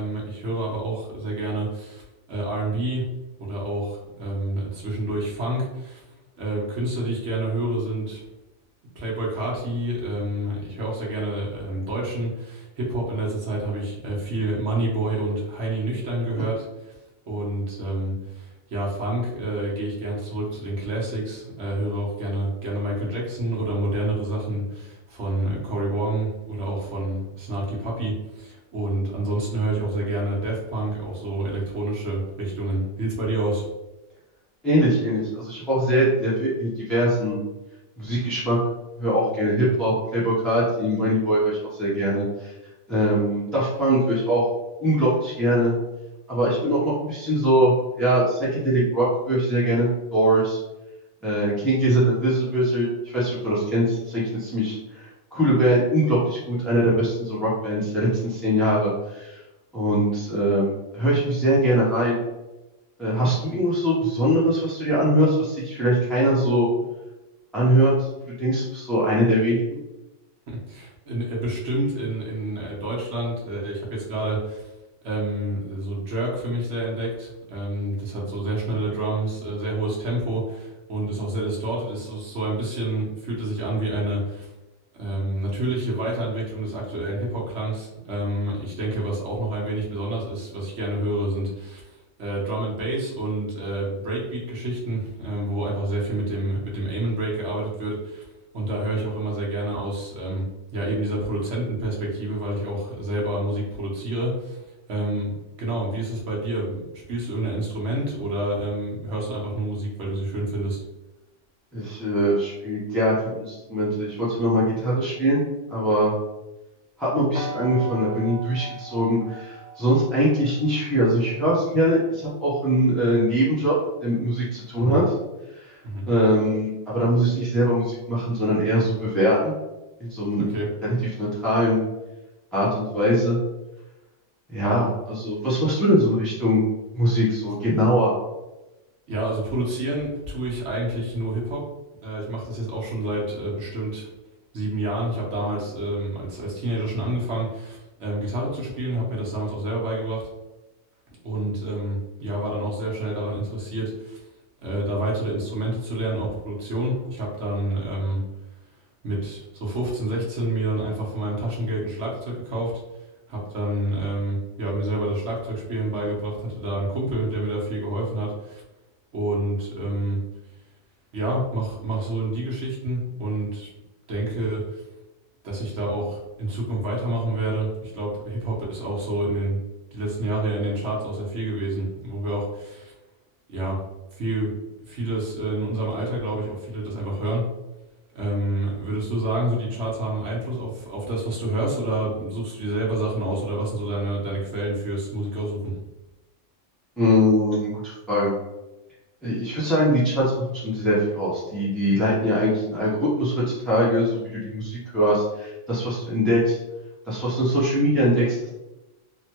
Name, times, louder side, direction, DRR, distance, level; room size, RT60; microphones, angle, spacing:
voice 1, 0.0-2.0 2.3-3.1 3.4-8.3 8.9-16.7 17.3-33.7 70.5-74.7 75.0-84.5 85.0-98.3 98.5-100.5 100.7-104.6 104.9-105.3 105.6-110.8 124.7-125.0 125.8-126.0 130.5-130.7 139.1-141.6 142.0-144.1 144.5-150.2 151.2-154.3 154.6-158.2 159.0-162.7 163.3-168.6 169.1-170.2 171.1-173.7 174.1-174.8 175.4-179.6 179.9-182.9 183.5-183.8 184.1-184.5 184.9-187.5 188.1-195.7, right 1 dB, 65° right, -3 dB, 1.2 m, -28 dB
voice 2, 34.6-37.4 38.0-38.6 39.0-42.5 42.9-44.4 44.8-45.7 46.3-50.6 51.2-52.9 53.1-59.4 59.7-62.2 63.0-66.7 67.5-68.1 68.4-69.6 111.7-116.1 117.0-123.7 124.0-125.0 125.5-125.8 126.1-129.5 130.0-130.4 130.8-131.8 132.5-133.4 134.5-136.6 136.9-138.1 197.0-198.3 199.2-206.6 207.1-208.5, equal, ahead, -8 dB, 0.5 m, -22 dB
sound 1, 117.3-123.2, right 3 dB, 40° right, 1.0 m, -39 dB
3.3 x 2.2 x 2.9 m, 1.0 s
omnidirectional pair, 1.3 m